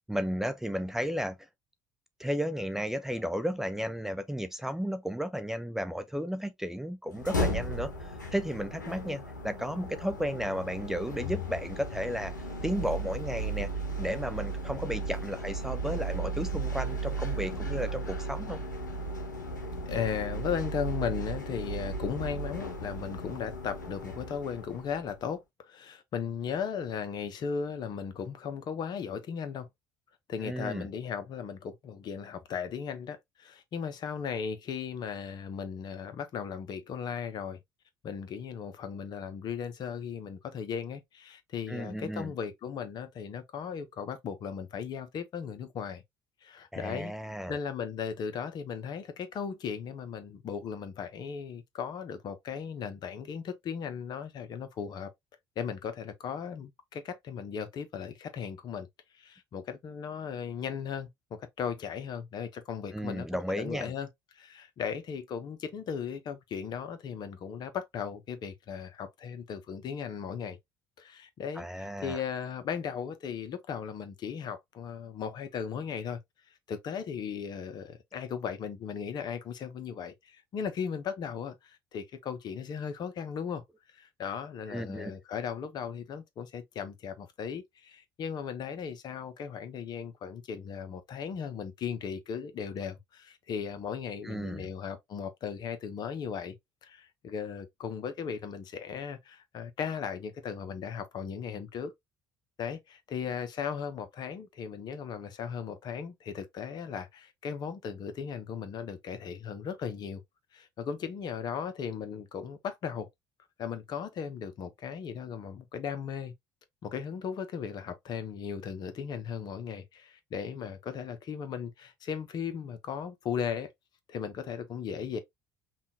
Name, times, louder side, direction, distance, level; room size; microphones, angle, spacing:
voice 1, 0.1-1.4 2.2-12.3 12.6-13.7 14.0-18.6 30.4-30.9 41.7-42.3 46.7-47.6 62.9-63.9 71.6-72.2 84.7-85.1 94.2-94.7, equal, 5° right, 0.5 m, -33 dB
sound 1, 7.1-25.2, right 2 dB, 85° left, 0.7 m, -35 dB
voice 2, 19.9-29.7 30.3-37.6 38.0-46.0 46.4-47.1 47.5-55.1 55.6-58.9 59.2-61.1 61.4-70.6 71.0-76.2 76.7-96.5 96.8-101.9 102.6-110.2 110.5-113.1 113.6-116.3 116.8-123.7 124.1-125.2, left 7 dB, 45° left, 0.9 m, -37 dB
5.5 x 2.5 x 2.7 m
figure-of-eight pair, 55°, 10 cm